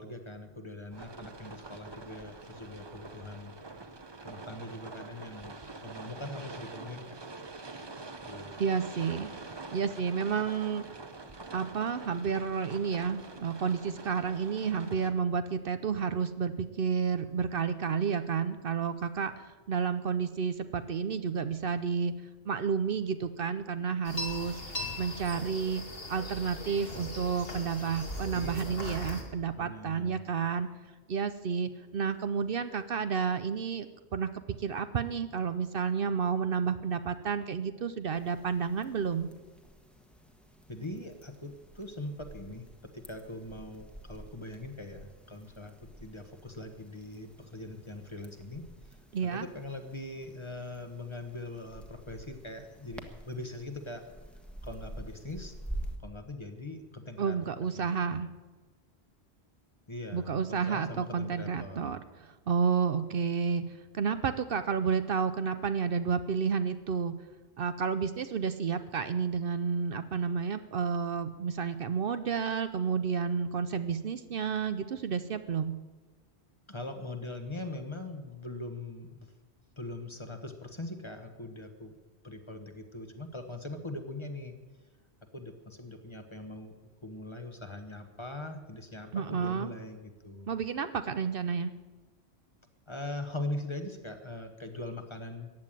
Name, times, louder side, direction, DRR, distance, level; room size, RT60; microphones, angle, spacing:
voice 1, 0.0-3.6 4.2-7.2 8.2-8.6 28.3-29.0 29.5-30.2 40.7-49.0 49.2-54.1 54.6-55.6 56.0-57.4 57.7-57.9 59.9-61.9 76.7-79.3 79.8-81.9 82.2-84.6 85.2-86.7 87.0-90.5 92.9-95.5, left 2 dB, 25° left, 6 dB, 1.4 m, -41 dB
sound 1, 0.9-15.1, right 3 dB, 25° right, 0.8 m, -45 dB
voice 2, 8.6-9.3 9.7-10.8 11.5-22.1 22.5-24.6 25.0-25.8 26.1-30.7 31.1-33.9 34.1-34.3 34.6-39.3 49.1-49.5 57.2-58.3 60.1-62.0 62.5-63.6 63.9-67.1 67.6-75.7 89.1-89.7 90.5-91.7, right 6 dB, 60° right, 11 dB, 0.8 m, -31 dB
sound 2, 24.0-29.2, left 1 dB, 65° left, 2.7 m, -39 dB
sound 3, 38.1-56.0, right 1 dB, ahead, 1.3 m, -48 dB
15.0 x 9.5 x 8.9 m, 1.3 s
omnidirectional pair, 1.1 m